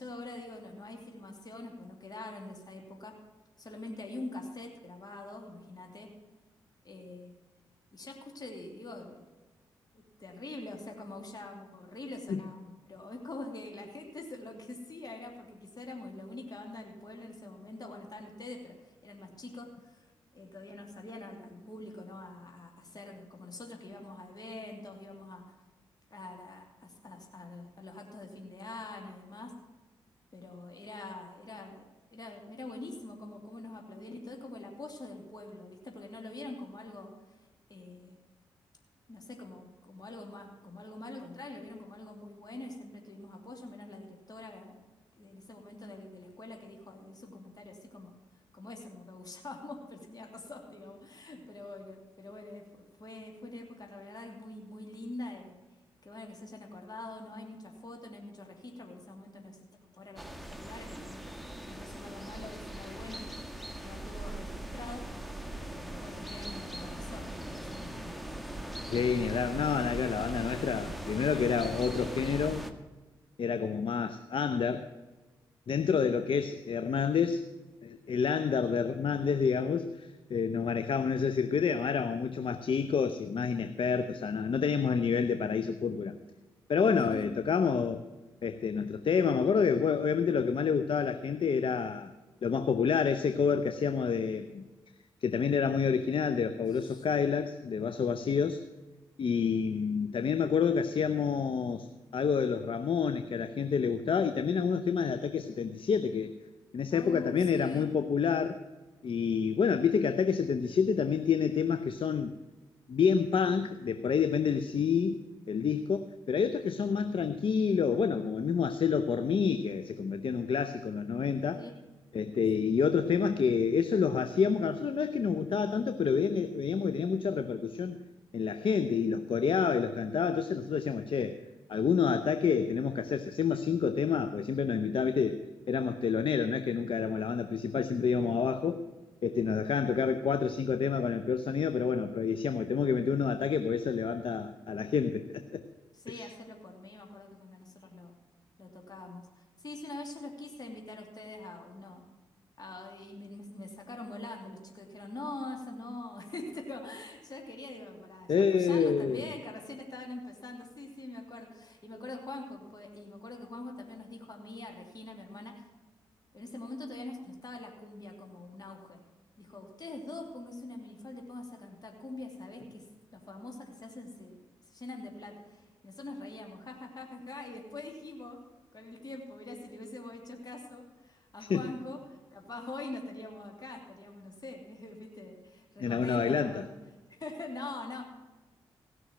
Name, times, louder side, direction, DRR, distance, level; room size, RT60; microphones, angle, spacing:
voice 1, 0.0-3.1 3.6-6.1 6.8-7.3 7.9-9.2 9.9-20.1 20.3-25.4 26.1-29.5 30.3-31.8 32.1-37.4 37.7-38.2 39.1-44.8 45.1-48.1 48.5-55.6 56.0-60.2 60.5-61.2 61.7-63.4 63.8-65.1 65.6-68.2 87.1-87.2 96.7-97.0 106.9-107.9 121.5-121.8 145.9-148.1 148.6-152.0 152.6-165.7 166.3-169.0 169.4-172.8 173.1-174.4 174.7-178.4 178.7-186.7 187.1-188.0, left 2 dB, 40° left, 2 dB, 2.9 m, -44 dB
sound 1, 60.2-72.7, right 1 dB, ahead, 1.6 m, -40 dB
voice 2, 68.9-72.6 73.4-74.9 75.7-77.4 77.8-86.1 86.7-88.0 88.4-92.1 92.4-94.6 95.2-98.6 99.2-101.9 102.1-106.3 106.7-108.6 109.0-112.3 112.9-115.2 115.5-121.6 122.1-128.0 128.3-131.4 131.7-135.4 135.7-138.8 139.2-145.6 146.1-146.3 158.3-159.3 181.5-181.6 185.8-186.6, left 6 dB, 55° left, 11 dB, 0.8 m, -28 dB
17.0 x 6.3 x 7.5 m, 1.2 s
hypercardioid pair, 40°, 11 cm